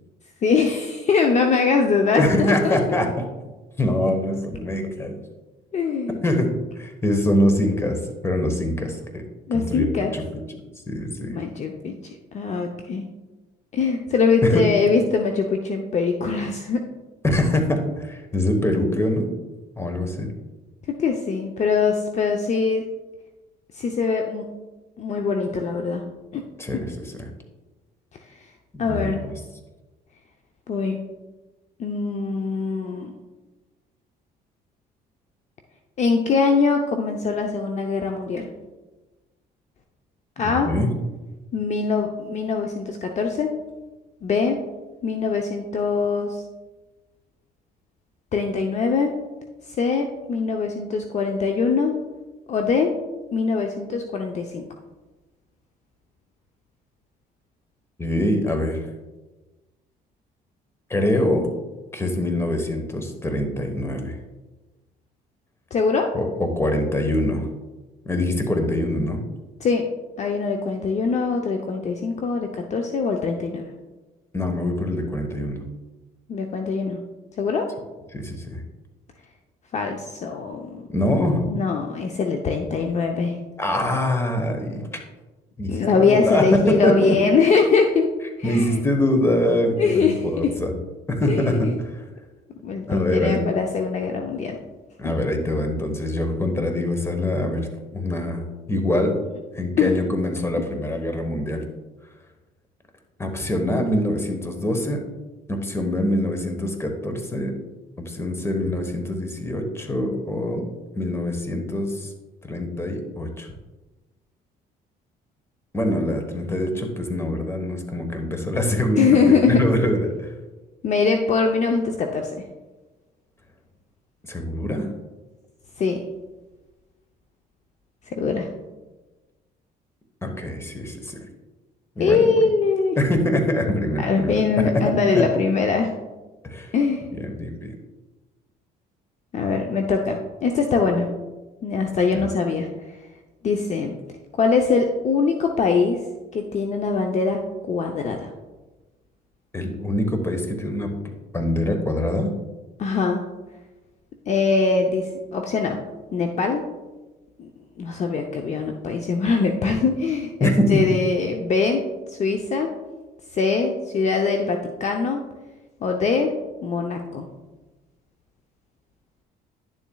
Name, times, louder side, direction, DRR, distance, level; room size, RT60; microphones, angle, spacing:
voice 1, 0.4-3.0 5.7-6.2 9.5-10.1 11.3-11.9 12.3-13.1 13.7-16.8 20.9-22.9 23.7-24.5 25.0-26.0 26.3-26.4 26.7-27.0 28.8-29.2 30.7-31.0 31.8-33.1 36.0-38.5 40.4-40.7 41.5-43.6 44.2-44.6 45.0-46.4 48.3-49.2 49.8-52.0 52.5-52.9 53.3-54.6 65.7-66.1 69.6-69.9 70.2-73.6 76.3-77.0 77.4-77.7 79.7-80.9 81.5-83.3 85.7-88.1 88.4-88.8 89.8-90.5 91.3-91.8 92.6-94.6 95.0-95.1 99.8-100.0 119.0-119.6 120.8-122.3 125.8-126.0 128.1-128.5 132.0-133.0 134.0-135.9 136.7-137.1 139.3-141.1 141.6-142.7 143.4-143.9 144.4-146.0 146.3-148.3 152.8-153.2 154.3-155.8 156.1-156.7 157.4-157.5 157.8-162.7 163.3-165.2 165.8-166.3 166.6-167.3, left 5 dB, 45° left, 3 dB, 0.6 m, -22 dB
voice 2, 2.2-3.2 3.8-5.2 6.2-9.2 9.5-10.2 10.9-11.4 14.4-14.7 17.2-19.3 19.8-20.3 26.6-27.3 28.7-29.3 40.4-40.9 58.0-58.8 60.9-61.5 61.9-64.2 66.1-67.5 68.0-69.2 74.3-75.6 78.1-78.6 80.9-81.4 83.6-84.8 85.6-87.2 88.4-90.7 91.1-92.0 92.9-93.4 95.0-97.6 97.9-99.1 99.5-101.6 103.2-105.0 105.5-107.5 108.0-110.7 111.0-112.1 112.4-113.5 115.7-120.3 124.2-124.9 130.2-131.2 132.0-132.3 133.0-134.4 134.7-134.8 135.1-135.2 136.4-136.7 137.1-137.8 142.1-142.3 149.5-150.9 151.3-152.3 160.4-160.8, left 1 dB, 15° left, 5 dB, 1.1 m, -24 dB
10.5 x 7.1 x 2.3 m, 1.2 s
cardioid pair, 110°, 17 cm